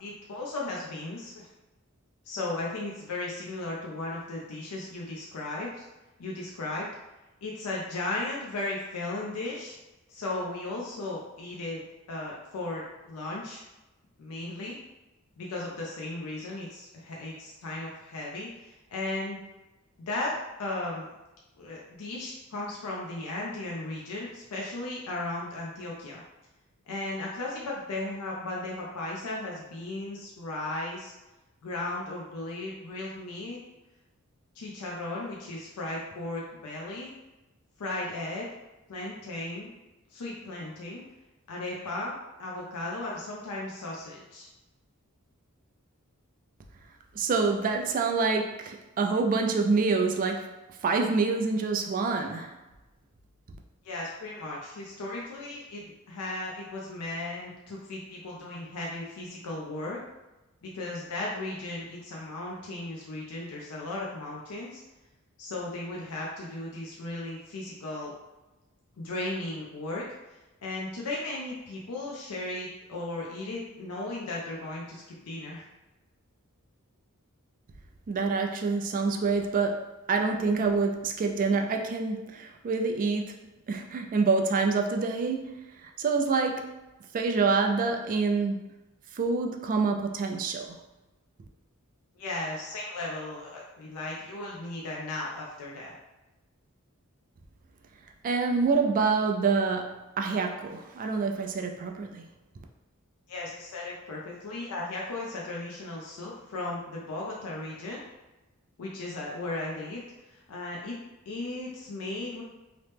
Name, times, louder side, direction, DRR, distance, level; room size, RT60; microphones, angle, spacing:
voice 1, 0.0-1.5 2.2-5.9 6.2-6.9 7.4-9.8 10.1-11.8 12.1-13.6 14.2-14.8 15.4-19.4 20.0-21.1 21.6-26.2 26.9-31.1 31.6-33.6 34.6-37.1 37.8-38.5 38.9-39.7 40.1-41.0 41.5-44.5 53.8-60.0 60.6-64.8 65.4-68.1 69.0-75.7 92.2-96.0 103.3-108.0 108.8-111.0 111.3-112.4, left 2 dB, 90° left, -3 dB, 0.5 m, -36 dB
voice 2, 47.1-50.5 50.8-52.5 78.1-83.4 83.7-85.6 86.0-86.7 87.1-88.6 89.2-90.7 98.2-102.3, right 4 dB, 40° right, 3 dB, 0.3 m, -27 dB
2.9 x 2.0 x 3.2 m, 1.0 s
head